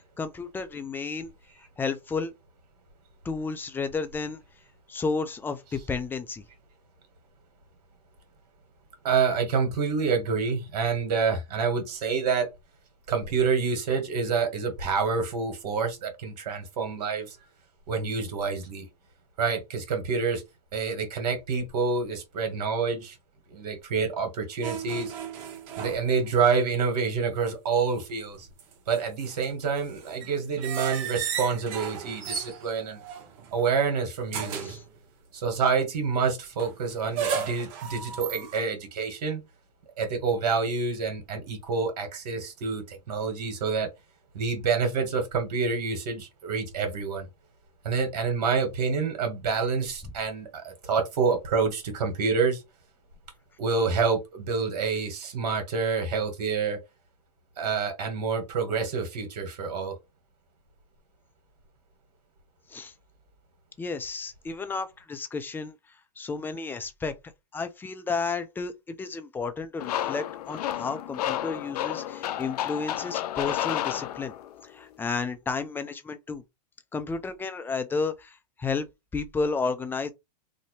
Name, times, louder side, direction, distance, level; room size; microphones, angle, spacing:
voice 1, 0.2-1.3 1.8-2.3 3.2-4.4 4.9-6.4 34.6-34.8 62.7-62.9 63.8-65.7 66.2-67.1 67.5-74.3 74.6-76.4 76.9-78.9 79.1-80.1, left 4 dB, 10° left, 0.4 m, -32 dB
voice 2, 9.0-12.5 13.1-17.4 17.9-18.9 19.4-20.4 20.7-23.1 23.5-25.1 25.8-28.5 28.9-33.0 33.5-34.8 35.3-39.4 40.0-43.9 44.3-47.3 47.8-52.6 53.6-56.8 57.6-59.9, right 5 dB, 65° right, 1.6 m, -27 dB
sound 1, 24.6-26.5 26.8-26.9 28.3-33.7 34.3-34.9 36.6-38.6, right 7 dB, 50° right, 1.0 m, -35 dB
sound 2, 69.8-74.6, left 12 dB, 65° left, 0.5 m, -31 dB
2.8 x 2.6 x 3.2 m
hypercardioid pair, 120°, 21 cm